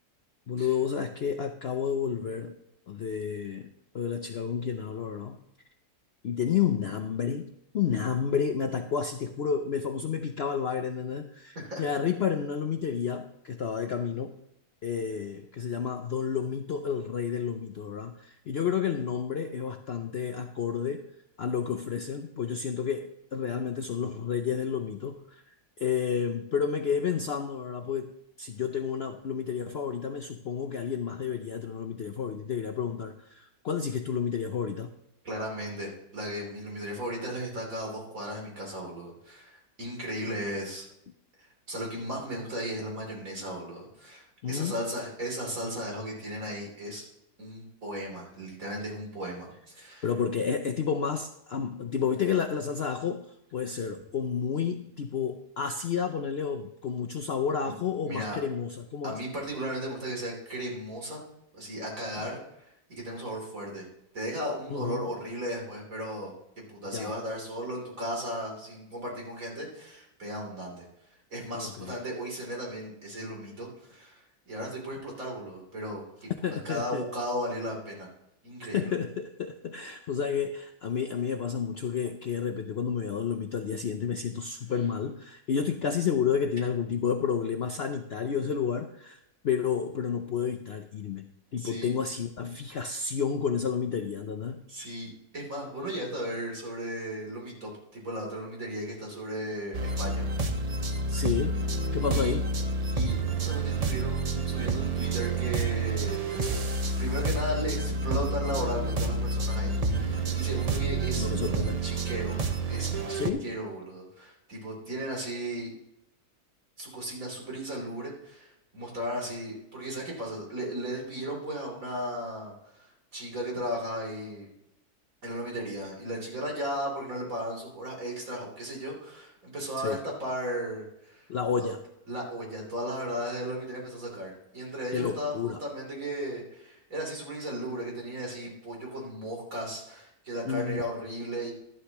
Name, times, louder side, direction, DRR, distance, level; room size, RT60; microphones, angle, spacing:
voice 1, 0.5-2.6 2.9-5.5 6.2-14.4 14.8-21.1 21.4-34.9 44.4-44.7 50.0-59.2 62.2-62.3 64.7-65.1 66.9-67.1 71.5-71.9 76.4-77.0 78.7-94.7 101.1-101.7 101.9-102.5 111.2-111.8 113.1-113.5 129.8-130.0 131.3-131.8 134.9-135.6 140.4-140.8, left 7 dB, 60° left, 6 dB, 0.6 m, -31 dB
voice 2, 35.2-40.9 41.4-47.0 47.4-50.1 57.6-57.7 58.0-58.4 59.0-61.2 61.5-63.9 64.1-70.9 71.3-76.1 76.6-78.1 78.4-78.8 91.6-91.9 94.7-100.3 100.5-100.6 102.1-102.4 102.9-106.2 107.0-112.4 112.7-115.7 116.8-124.5 125.2-131.3 131.6-131.7 132.1-141.5, equal, 60° right, -1 dB, 3.7 m, -36 dB
sound 1, 99.7-113.3, right 3 dB, 40° right, 0.6 m, -29 dB
12.0 x 11.5 x 3.0 m, 0.83 s
omnidirectional pair, 1.6 m